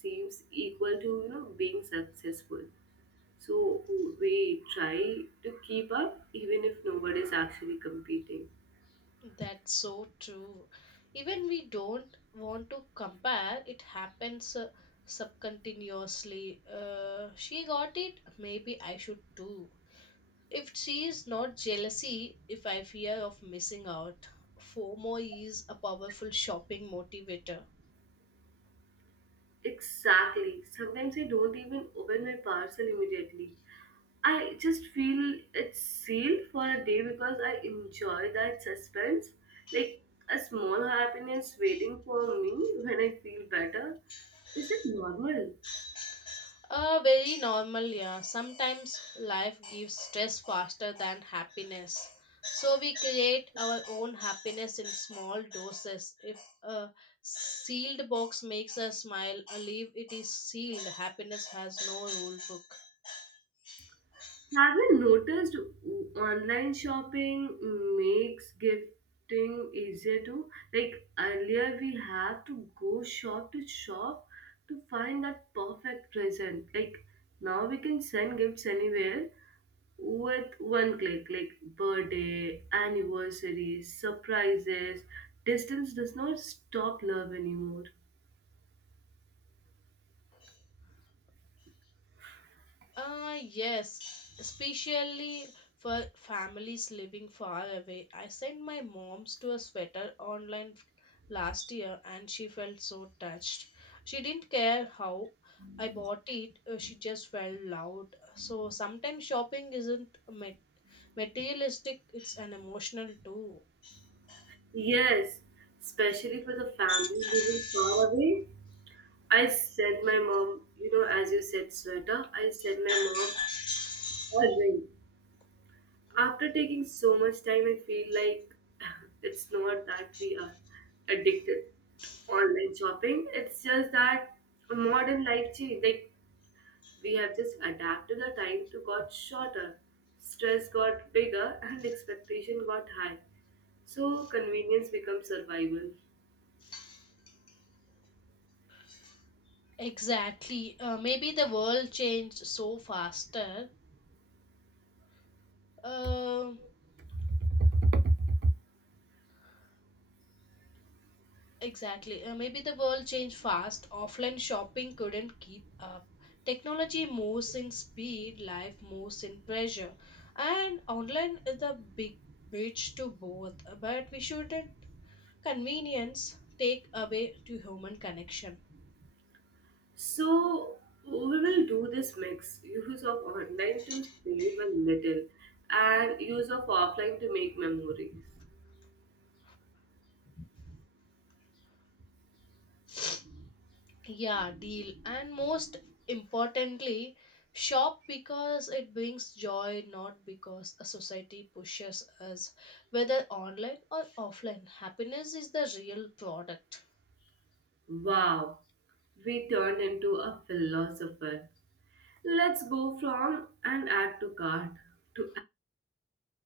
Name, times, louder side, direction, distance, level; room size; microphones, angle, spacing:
voice 1, 0.0-9.4 10.9-11.2 15.1-15.2 20.0-20.5 24.5-24.8 28.0-44.0 44.6-45.6 64.5-68.9 69.3-77.0 77.4-79.3 80.0-87.9 92.2-92.4 105.6-106.0 106.8-106.9 108.4-108.7 110.4-110.6 110.9-111.2 113.9-123.3 124.2-149.8 154.1-155.9 157.1-161.6 166.0-166.1 166.4-166.5 168.1-168.2 170.3-170.4 175.1-175.5 178.6-188.2 188.5-193.0 193.6-194.2 207.9-208.6 209.2-211.5 212.2-214.8 215.2-215.4, right 4 dB, 65° right, 0.4 m, -32 dB
voice 2, 9.2-12.1 12.3-14.7 15.1-18.1 18.4-19.7 19.9-20.1 20.5-27.6 39.7-39.8 41.7-41.8 44.1-44.9 45.6-52.2 52.4-63.4 63.7-63.9 64.1-64.4 90.4-90.5 92.9-100.7 101.3-110.5 110.9-114.0 114.3-114.4 116.9-118.0 122.6-124.4 130.1-130.2 132.0-132.3 136.8-137.0 146.7-147.0 148.7-149.2 149.8-153.7 155.8-156.6 159.4-159.5 161.6-172.1 172.5-174.7 175.4-178.6 183.9-184.0 184.4-184.5 189.5-189.6 192.9-193.2 194.0-195.7 196.1-206.8, left 2 dB, 30° left, 0.4 m, -36 dB
2.4 x 2.3 x 2.3 m
head